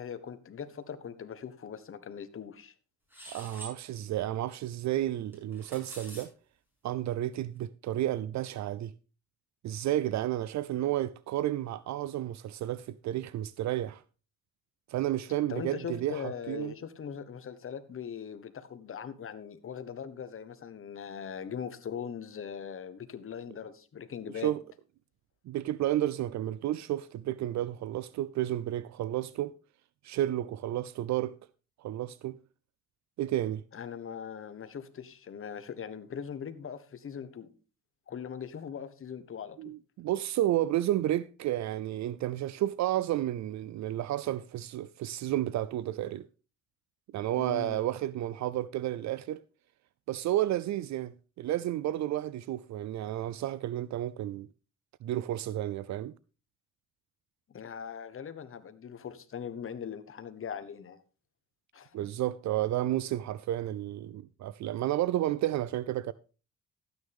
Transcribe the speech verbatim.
هي كنت جت فترة كنت بشوفه بس ما كملتوش. انا ما اعرفش ازاي انا ما اعرفش ازاي ال- المسلسل ده اندر ريتد بالطريقه البشعه دي. ازاي يا جدعان؟ انا شايف ان هو يتقارن مع اعظم مسلسلات في التاريخ مستريح. فانا مش فاهم طب انت بجد شفت ليه حاطينه. شفت مس- مسلسلات بي- بتاخد عم يعني واخدة ضجة زي مثلا جيم اوف ثرونز، بيكي بلايندرز، بريكنج شوف، باد؟ بيكي بلايندرز ما كملتوش. شفت بريكنج باد وخلصته، بريزون بريك وخلصته، شيرلوك وخلصته، دارك وخلصته. ايه تاني؟ انا ما ما شفتش ما شو يعني بريزون بريك بقى في سيزون اتنين، كل ما اجي اشوفه بقى في سيزون اتنين على طول. بص، هو بريزون بريك يعني انت مش هتشوف اعظم من من من اللي حصل في الس- في السيزون بتاع تو ده تقريبا. يعني هو امم واخد منحدر كده للاخر. بس هو لذيذ يعني، لازم برضو الواحد يشوفه، فاهمني؟ يعني انا انصحك ان انت ممكن تديله فرصة تانية، فاهم؟ غالبا هبقى اديله فرصة تانية بما ان الامتحانات جاية علينا يعني. بالظبط، هو ده موسم حرفيا الافلام، ما انا برضو بمتحن عشان كده كده.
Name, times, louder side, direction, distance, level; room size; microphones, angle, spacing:
voice 1, 0.0-2.7 15.5-24.5 33.7-37.5 38.1-39.7 47.4-47.8 57.5-61.0 61.7-61.9, left 7 dB, 45° left, 1.3 m, -40 dB
sound 1, 3.1-3.7 5.3-6.3, right 2 dB, 5° right, 6.9 m, -45 dB
voice 2, 3.3-6.3 6.8-8.9 9.6-14.0 14.9-16.7 24.4-24.6 25.5-29.5 30.0-31.4 31.8-32.4 33.2-33.6 39.6-46.3 47.1-49.4 50.1-54.5 55.0-56.1 61.9-66.1, right 13 dB, 65° right, 0.5 m, -31 dB
13.0 x 9.4 x 3.6 m
cardioid pair, 90°, 30 cm